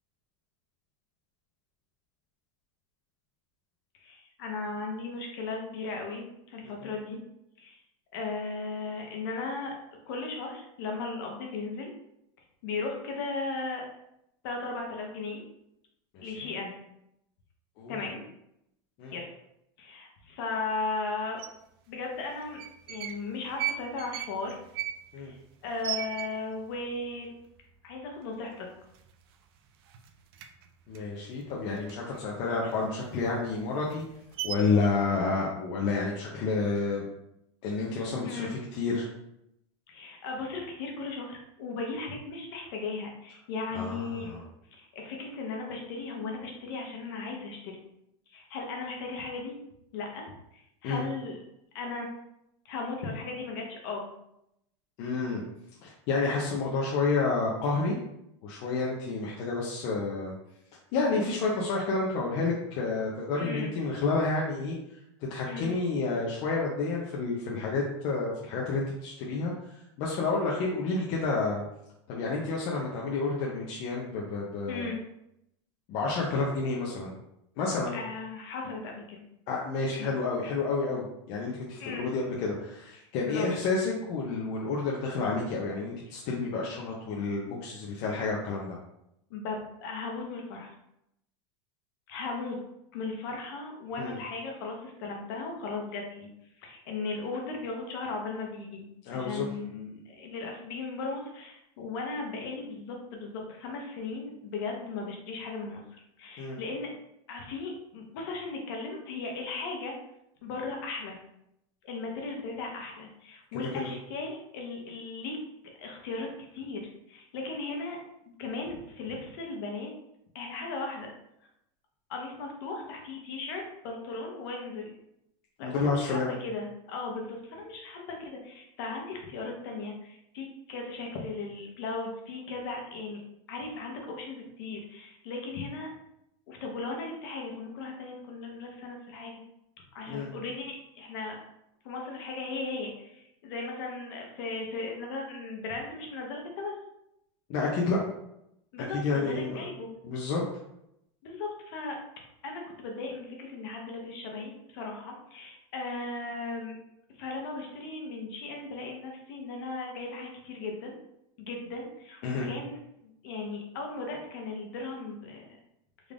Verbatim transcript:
انا عندي مشكلة كبيرة قوي الفترة مهم. دي. آه ان انا كل شهر لما القبض بينزل بيروح كده تلات اربعة آلاف جنيه ماشي. لشيء انا. تمام. اوه. مم. يس. ف بجد انا م- يعني مش عارفة اسيطر على الحوار. مم. آه وعايزة اخد نصيحتك. ماشي، طب يعني مش عارفة تسيطري على الحوار بشكل يعني مرضي، ولا ولا يعني بشكل ان انت مثلا مم. بتصرفي كتير؟ آه، بصرف كتير كل شهر وبجيب حاجات مش محتاجاها. يعني اه. فكرة ان انا بشتري، هو انا بشتري عشان انا عايزة اشتري؟ هل انا محتاجة الحاجة دي؟ لا. مم. هل انا هموت لو الحاجة دي ما جاتش؟ اه. مم. يعني حاسس الموضوع شوية قهري، وشوية انت محتاجة بس آه، يعني في شوية نصايح كده ممكن اقولها لك، آه، تقدري ان امم. انت من خلالها يعني ايه امم. تتحكمي آه، شوية ماديا في ال- في الحاجات آه، في الحاجات اللي انت بتشتريها. بس في الاول والاخير قولي لي كده، طب يعني انت مثلا لما تعملي اوردر من شيان ب ب ب امم. ب عشرة آلاف جنيه مثلا مثلا آه حصلت قبل كده. آه ماشي، حلو قوي حلو قوي قوي، يعني انت كنت في امم. التجربة دي قبل كده. كان ايه بالظبط. احساسك وال... والاوردر داخل عليكي، او يعني ان انت بتستلمي بقى الشنط والبوكسز اللي فيها الحاجة والكلام ده؟ ببقى هموت من الفرحة. هموت من الفرحة وانا الحاجة خلاص استلمتها وخلاص جات لي. ان الاوردر بياخد شهر عقبال ما بيجي اه عشان بالظبط. للاسف بيجي من بره مصر. وانا بقالي بالظبط بالظبط خمس سنين بجد ما بشتريش حاجة من مصر. مم. لان في، بص عشان نتكلم، هي الحاجة بره احلى، الماتيريال بتاعتها احلى، كده كده. والاشكال ال- اللي ليك اختيارات كتير. لكن هنا كمان في لبس البنات حاجة واحدة: قميص مفتوح تحتيه تي شيرت بنطلون وانزل. لا، الحمد لله فانا على مش حابة السلامة. كده. اه بالظبط، فانا مش حابة كده. فعندي اختيارات تانية، في كذا شكل للبلاوز، في كذا يعني، عارف عندك اوبشنز كتير. لكن هنا، طب ولو انا جبت حاجة فممكن واحدة تانية تكون لابسة نفس الحاجة، عشان مم. اوريدي احنا في مصر الحاجة هي هي. زي مثلا في في مثلا براند مش منزلك انت بس. لا اكيد لا. اكيد بالظبط، يعني غيرك ما... جايبه. بالظبط. بالظبط. فانا كنت بتضايق من فكرة ان حد لابس شبهي بصراحة. أم، فلما بشتري من شي ان بلاقي نفسي ان انا جايبه حاجات كتير جدا جدا. مهم. وكان يعني اول ما بدأت كان الدرهم ب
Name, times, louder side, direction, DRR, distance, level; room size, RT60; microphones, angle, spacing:
voice 1, 4.0-7.2 7.6-7.8 8.1-9.7 10.0-11.9 12.6-13.8 14.4-15.5 16.2-16.8 17.9-18.2 19.1-19.3 19.8-21.4 21.9-22.6 22.9-24.6 25.2-27.3 27.8-28.7 38.2-38.5 39.9-44.3 44.7-47.7 48.3-49.6 49.9-51.4 51.7-52.1 52.6-54.1 63.3-63.7 65.4-65.7 74.7-75.0 77.9-79.2 79.9-80.1 81.8-82.1 83.2-83.5 86.1-86.2 89.3-90.7 92.1-92.6 92.9-96.3 96.6-98.9 99.1-106.9 107.3-110.0 110.4-111.2 111.8-115.4 115.8-118.0 118.4-119.9 120.3-121.1 122.1-124.9 125.6-133.2 133.5-135.9 136.5-139.4 139.9-141.4 141.8-146.7 148.7-149.9 151.2-152.0 152.4-156.8 157.1-160.9 161.4-165.5, left 3 dB, 55° left, 1 dB, 0.9 m, -37 dB
sound 1, 21.4-21.5 22.4-23.2 23.5-26.7 27.1-27.2 27.4-27.9 28.3-28.5 28.8-29.6 29.9-32.2 32.6-34.9, right 11 dB, 55° right, 0.4 m, -37 dB
voice 2, 30.9-34.0 34.4-37.1 37.6-39.1 43.7-44.4 50.8-51.0 55.0-55.4 55.8-58.0 58.4-60.3 60.9-64.8 65.3-69.5 70.0-71.6 72.1-74.9 75.9-77.2 77.6-78.0 79.5-88.8 94.0-94.2 99.0-99.5 106.4-106.6 113.7-113.9 125.6-126.3 140.1-140.3 147.5-148.0 148.9-149.6 150.0-150.4 162.2-162.5, left 3 dB, 35° left, -3 dB, 0.5 m, -30 dB
3.7 x 2.4 x 3.4 m, 0.80 s
supercardioid pair, 175°, 15 cm